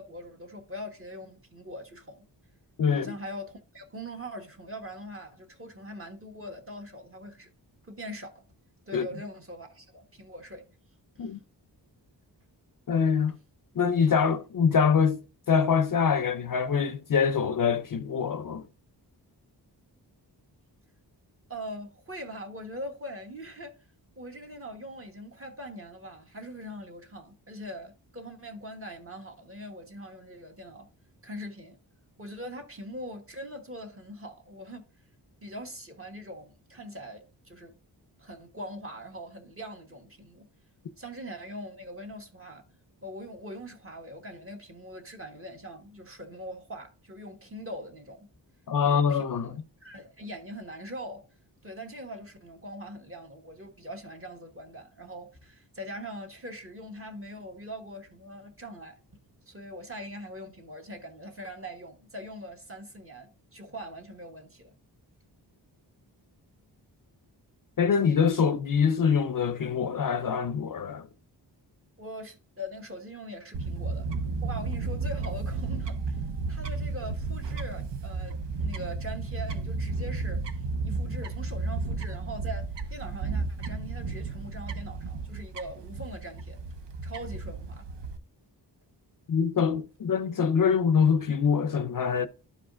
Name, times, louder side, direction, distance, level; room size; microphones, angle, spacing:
voice 1, 0.0-2.2 2.9-7.5 7.9-8.4 8.9-10.6 11.1-11.3 21.5-23.8 24.2-30.9 31.2-31.8 32.2-34.8 35.4-37.7 38.2-40.4 41.0-42.6 43.0-48.3 48.8-51.2 51.6-59.0 59.5-64.7 72.0-74.1 74.4-80.4 80.8-82.6 82.9-86.6 87.0-87.8, equal, 30° right, 1.5 m, -42 dB
voice 2, 2.8-3.1 8.9-9.1 11.2-11.4 12.9-13.4 13.8-15.2 15.5-18.6 48.7-49.6 67.8-71.1 89.3-92.3, left 6 dB, 50° left, 0.5 m, -24 dB
Fowl / Bird, 73.5-88.2, right 3 dB, 75° right, 0.9 m, -33 dB
12.5 x 4.9 x 2.5 m
wide cardioid pair, 150°, 42 cm